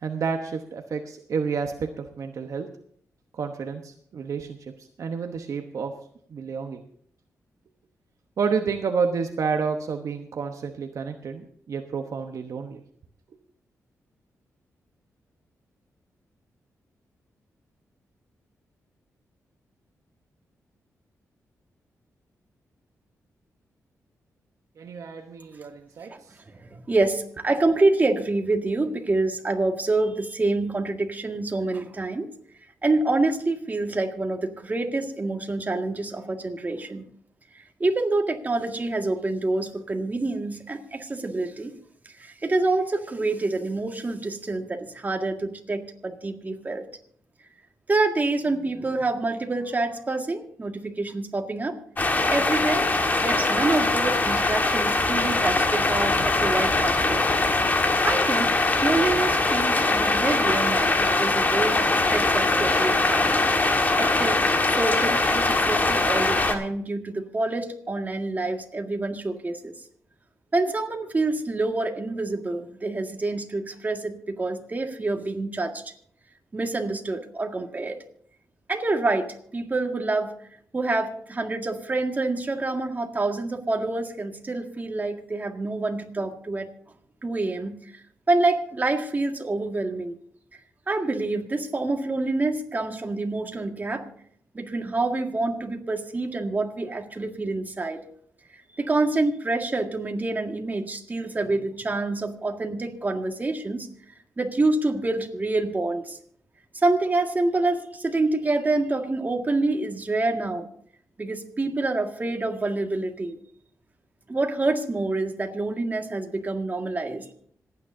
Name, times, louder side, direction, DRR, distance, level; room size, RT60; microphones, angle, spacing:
voice 1, 0.0-2.7 3.3-6.0 6.3-6.8 8.4-12.8 24.8-26.1, right 5 dB, 65° right, 5 dB, 1.0 m, -30 dB
voice 2, 26.5-32.3 32.8-37.0 37.8-41.7 42.2-46.9 47.9-51.8 52.3-52.9 53.2-57.2 57.7-58.5 58.8-63.4 64.0-64.4 64.7-69.7 70.5-75.8 76.5-78.0 78.7-79.3 79.5-80.3 80.7-86.7 87.2-87.8 88.3-90.2 90.9-94.1 94.5-98.0 98.8-103.9 104.4-106.2 106.8-110.7 111.2-113.4 114.3-117.3, right 2 dB, 30° right, 4 dB, 1.9 m, -27 dB
sound 1, 52.0-66.6, left 2 dB, 30° left, 1.6 m, -22 dB
26.5 x 9.3 x 2.7 m, 0.62 s
cardioid pair, 85°, 6 cm